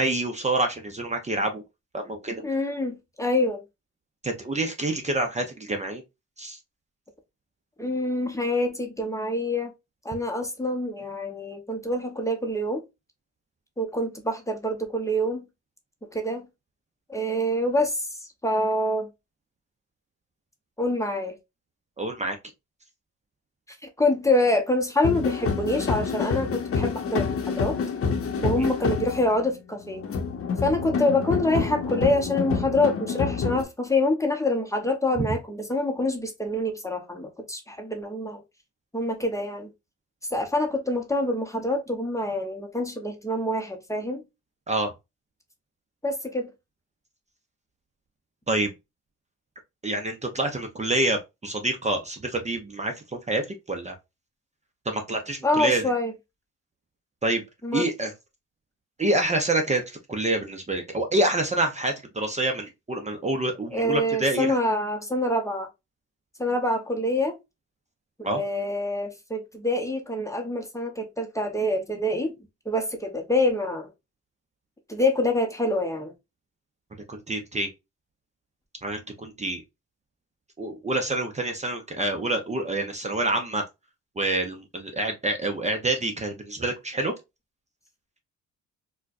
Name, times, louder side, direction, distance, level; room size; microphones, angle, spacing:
voice 1, 0.0-1.6 1.9-2.6 4.2-6.0 6.4-6.6 22.0-22.4 28.4-28.7 35.2-35.3 44.7-44.9 48.5-48.7 49.8-53.9 54.8-55.9 57.2-57.4 57.7-58.1 59.0-64.6 68.2-68.4 77.1-77.7 78.8-79.6 80.6-83.6 84.2-87.1, right 2 dB, 25° right, 0.7 m, -27 dB
voice 2, 2.4-3.6 7.8-9.7 10.0-12.8 13.8-15.4 16.1-16.5 17.1-19.1 20.8-21.3 23.8-27.8 28.4-30.0 30.6-38.4 38.9-39.7 40.3-44.2 46.0-46.5 55.4-56.1 57.6-57.8 63.7-65.7 66.4-67.4 68.2-72.3 72.7-73.9 74.9-76.1, left 1 dB, 10° left, 0.8 m, -26 dB
sound 1, 25.0-33.6, left 5 dB, 50° left, 0.9 m, -28 dB
4.3 x 2.3 x 2.4 m
cardioid pair, 90°, 30 cm